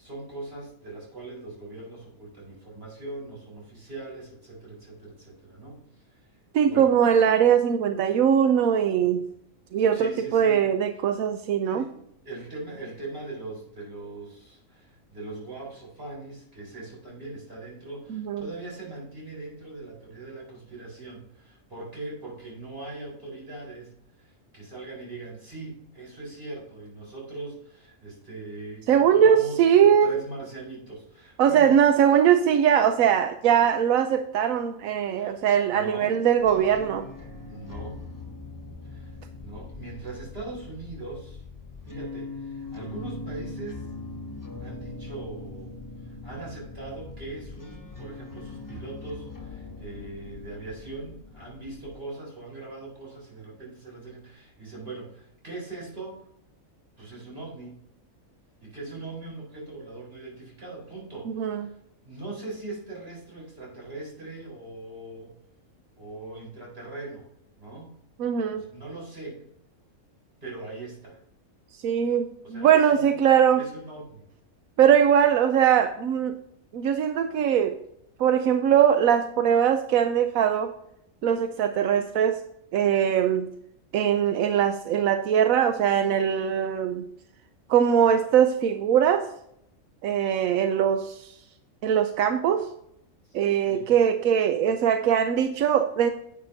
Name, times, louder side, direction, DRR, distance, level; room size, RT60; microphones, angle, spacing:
voice 1, 0.0-6.3 6.7-6.9 9.9-10.6 11.6-31.8 35.2-35.4 35.7-36.2 37.5-38.0 38.9-41.4 41.9-43.9 44.6-45.7 46.0-56.2 57.0-57.8 58.6-61.8 62.0-65.4 65.9-67.3 67.6-67.9 68.5-69.4 70.4-71.2 72.4-73.2 73.5-74.3 93.3-93.9, right 2 dB, 45° right, -3 dB, 4.5 m, -40 dB
voice 2, 6.5-9.2 9.7-11.8 18.1-18.4 28.9-30.2 31.4-37.1 61.4-61.7 68.2-68.7 71.8-73.6 74.8-76.3 76.7-77.8 78.2-80.7 81.2-82.4 82.7-83.5 83.9-87.0 87.7-89.3 90.0-91.3 91.8-92.7 93.3-96.1, right 8 dB, 85° right, 8 dB, 1.1 m, -21 dB
sound 1, 36.4-52.0, left 3 dB, 15° left, 1.1 m, -41 dB
10.0 x 8.7 x 2.7 m, 0.73 s
omnidirectional pair, 1.4 m